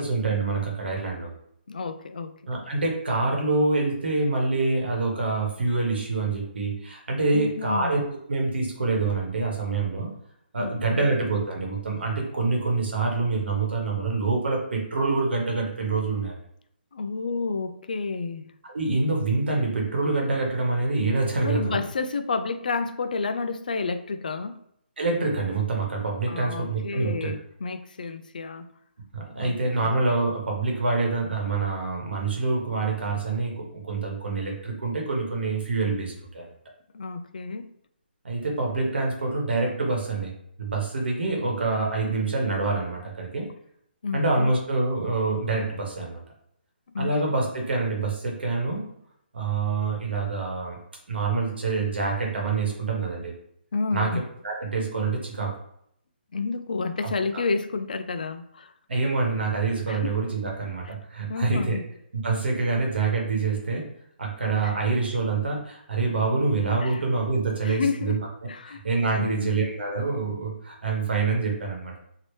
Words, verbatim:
ఉంటాయండి మనకక్కడ ఐర్లాండ్‌లో. Okay. Okay. ఆ! అంటే కార్‌లో ఎళ్తే మళ్ళీ అదొక ఫ్యూయల్ ఇష్యూ అని జెప్పి, అంటే ఓహో! కారెందుకు మేము తీసుకోలేదు అనంటే ఆ సమయంలో ఆహ్, గడ్డ కట్టిపోతదండి మొత్తం. అంటే కొన్ని కొన్ని సార్లు మీరు నమ్ముతారో నమ్మరో లోపల పెట్రోల్ గూడా గడ్డ కట్టిపోయిన రోజులున్నాయండి. ఓహ్! ఓకే. అది ఏందో వింతండి. పెట్రోల్ గడ్డ కట్టడం అనేది ఏడ మరి జరగదు. బసెస్, పబ్లిక్ ట్రాన్స్‌పోర్ట్ ఎలా నడుస్తాయి ఎలక్ట్రికా? ఎలక్ట్రిక్ అండి మొత్తం అక్కడ పబ్లిక్ ట్రాన్స్‌పోర్ట్ ఓకే. మొత్తం ఎలక్ట్రిక్. Makes sense. యాహ్! అయితే ఓకే. నార్మల్ పబ్లిక్ వాడేదంతా మన మనుషులు వాడే కార్స్ అన్నీ కొ కొంత కొన్ని ఎలక్ట్రిక్ ఉంటాయి. కొన్ని కొన్ని ఫ్యూయల్ బేస్డ్ ఉంటాయన్నమాట. ఓకే. అయితే పబ్లిక్ ట్రాన్స్‌పోర్ట్‌లో డైరెక్ట్ బస్ అండి. బస్సు దిగి ఒక ఐదు నిమిషాలు నడవాలన్నమాట అక్కడికి. అంటే ఓకే. ఆల్‌మోస్ట్ ఆహ్, డైరెక్ట్ బస్సే అన్నమాట. అలాగా ఓకే. బస్ ఎక్కానండి. బస్ ఎక్కాను. ఆహ్, ఇలాగా నార్మల్ జ జాకెట్ అవన్నీ యేసుకుంటాం గదండీ! ఆ! నాకేమో జాకెట్ యేసుకోవాలంటే చికాకు. ఎందుకు? అంటే చలికి అబ్బా! వేసుకుంటారు కదా! ఏమో అండి నాకది యేసుకోవాలంటే గూడా చికాకనమాట. ఆహా! అయితే బస్ ఎక్కగానే జాకెట్ తీసేస్తే అక్కడ ఐరిష్ వోళ్ళంతా "అరే బాబు! నువ్వెలాగుంటున్నావు? ఇంత చలేస్తుంది మాకు. ఏ నాకిది చలేం గాదు. ఐయామ్ ఫైన్" అని జెప్పాననమాట.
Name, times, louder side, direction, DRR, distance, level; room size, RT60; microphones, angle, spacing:
voice 1, 0.0-1.3 2.5-10.1 10.5-16.4 18.6-21.8 25.0-27.3 29.1-36.5 38.2-40.3 40.6-43.5 44.1-46.2 47.0-48.9 49.3-50.8 51.1-53.3 53.9-55.5 57.0-57.1 58.9-61.8 62.1-63.9 64.2-68.2 68.7-72.0, right 3 dB, 70° right, 0 dB, 1.1 m, -26 dB
voice 2, 1.7-2.3 7.3-8.0 10.6-11.1 16.9-18.4 21.4-24.6 26.3-28.7 29.4-29.9 36.9-37.7 44.0-44.5 46.9-47.4 53.7-54.2 56.3-58.7 59.9-60.1 60.9-61.0 61.3-61.8 64.6-64.9 66.8-67.0 67.6-68.2 68.5-68.8 69.1-69.6, left 4 dB, 50° left, 9 dB, 0.3 m, -30 dB
3.0 x 2.8 x 3.1 m, 0.72 s
hypercardioid pair, 180°, 6 cm